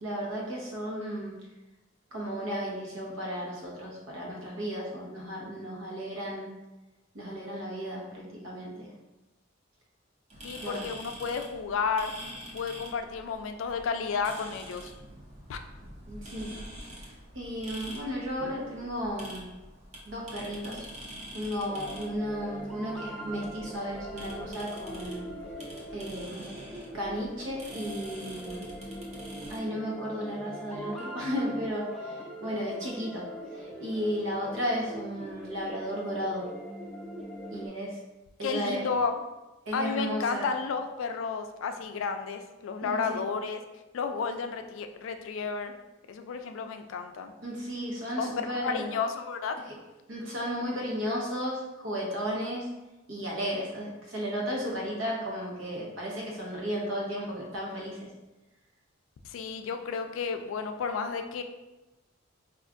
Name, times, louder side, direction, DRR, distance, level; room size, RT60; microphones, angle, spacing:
voice 1, 0.0-1.3 2.1-6.5 7.1-8.9 10.6-10.8 16.1-16.6 17.1-19.5 20.0-20.9 21.3-25.3 25.9-26.5 26.9-28.7 29.5-33.3 33.5-36.5 37.5-38.0 38.4-38.9 39.7-40.5 42.8-43.2 47.4-48.9 49.6-49.7 50.1-52.7 53.1-58.1, equal, 80° right, -2 dB, 0.9 m, -34 dB
sound 1, 10.3-29.6, equal, 35° right, 0.7 m, -46 dB
voice 2, 10.4-12.1 12.5-14.9 15.5-15.6 38.4-39.2 39.7-43.6 43.9-45.7 46.1-47.3 48.2-49.6 59.2-61.4, left 5 dB, 80° left, 7 dB, 0.3 m, -32 dB
sound 2, 21.7-37.7, equal, ahead, 0.3 m, -42 dB
4.4 x 2.4 x 2.5 m, 1.1 s
head